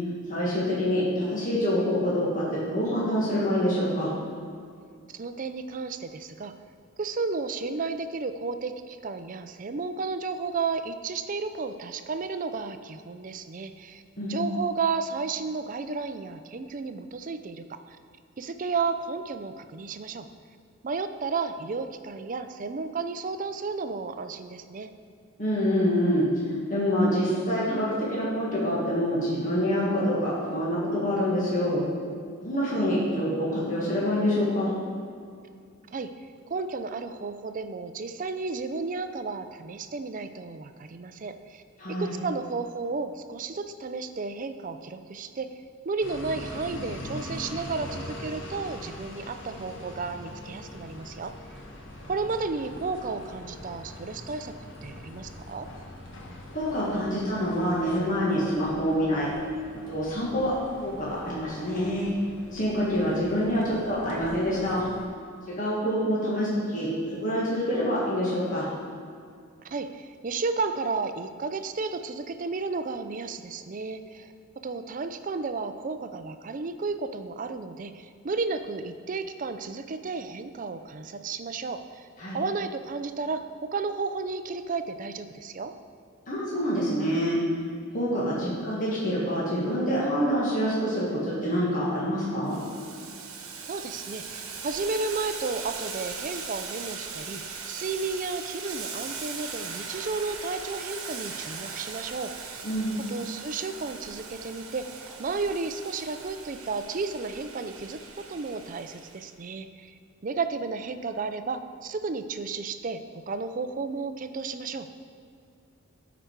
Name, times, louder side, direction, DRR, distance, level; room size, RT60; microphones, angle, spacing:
voice 1, 0.3-4.1 14.2-14.4 25.4-26.3 26.7-31.8 32.4-34.7 41.8-42.2 56.5-59.3 59.9-60.5 60.8-62.1 62.5-64.9 65.5-68.7 82.2-82.4 86.3-87.4 87.9-92.6 102.6-102.9, equal, 40° left, -7 dB, 1.7 m, -26 dB
voice 2, 5.1-6.5 7.0-14.0 14.3-18.0 18.4-20.3 20.8-24.9 35.9-36.1 36.5-41.6 41.9-45.5 45.8-51.3 52.1-54.5 54.8-55.7 69.6-74.3 74.6-82.1 82.3-85.7 93.7-102.6 103.1-108.0 108.3-109.9 110.2-113.0 113.3-114.9, right 4 dB, 40° right, 9 dB, 0.4 m, -33 dB
sound 1, 46.0-65.1, left 1 dB, 60° left, 1.4 m, -42 dB
Boiling, 92.5-109.3, right 5 dB, 85° right, 1.1 m, -39 dB
12.5 x 5.1 x 4.6 m, 2.2 s
head